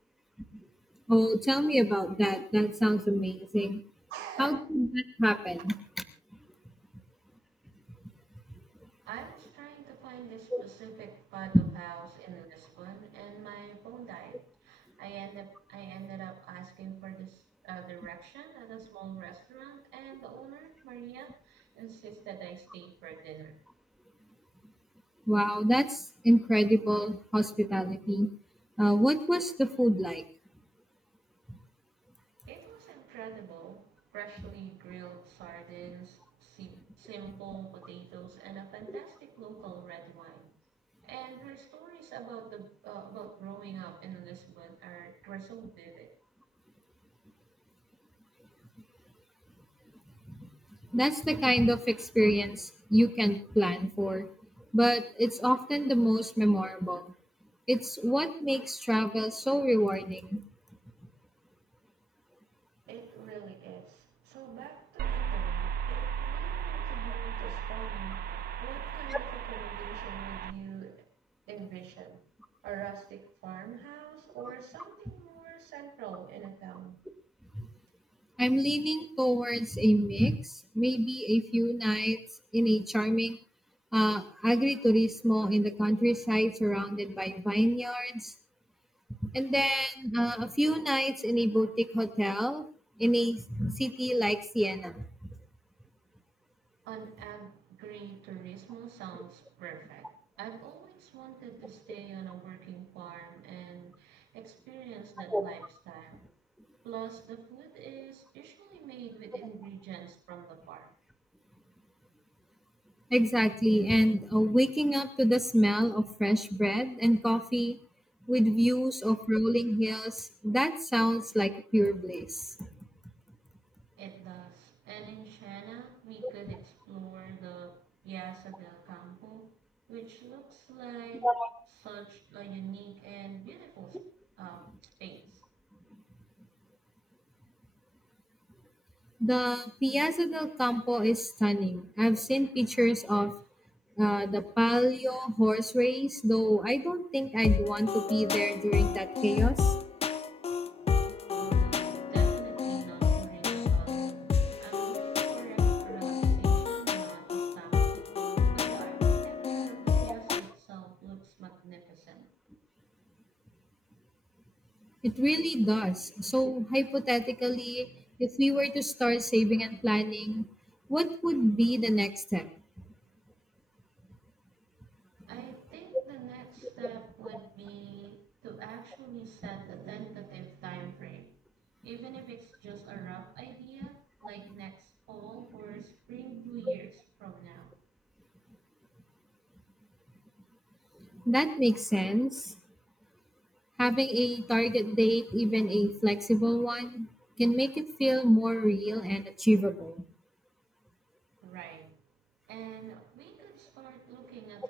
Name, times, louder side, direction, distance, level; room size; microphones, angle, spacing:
voice 1, 1.1-3.8 4.4-5.7 8.5-8.6 10.5-10.6 25.3-28.3 28.8-30.2 31.5-31.6 38.9-39.0 50.2-50.5 50.9-54.3 54.7-57.1 57.7-60.4 69.1-69.2 77.5-77.7 78.4-82.2 82.5-83.4 83.9-88.3 89.3-92.6 93.0-95.3 105.3-105.4 113.1-117.8 118.3-122.4 131.2-131.5 139.2-143.3 144.0-149.7 165.0-167.9 168.2-170.5 170.9-172.5 191.1-192.5 193.8-197.1 197.4-200.0, equal, ahead, 2.6 m, -27 dB
voice 2, 4.1-4.7 9.0-23.6 32.5-40.5 41.0-46.1 62.9-68.3 68.6-71.1 71.5-72.2 72.6-77.0 96.8-106.2 106.8-110.9 124.0-129.5 129.9-131.3 131.8-134.0 134.4-135.4 151.4-158.1 158.5-162.3 166.0-166.1 167.8-168.0 175.3-181.4 181.8-187.7 201.4-202.0 202.5-204.6, right 9 dB, 85° right, 7.0 m, -46 dB
sound 1, 65.0-70.5, right 8 dB, 65° right, 1.1 m, -35 dB
sound 2, 147.4-160.4, left 5 dB, 35° left, 1.5 m, -29 dB
29.5 x 16.5 x 2.5 m
cardioid pair, 110°, 17 cm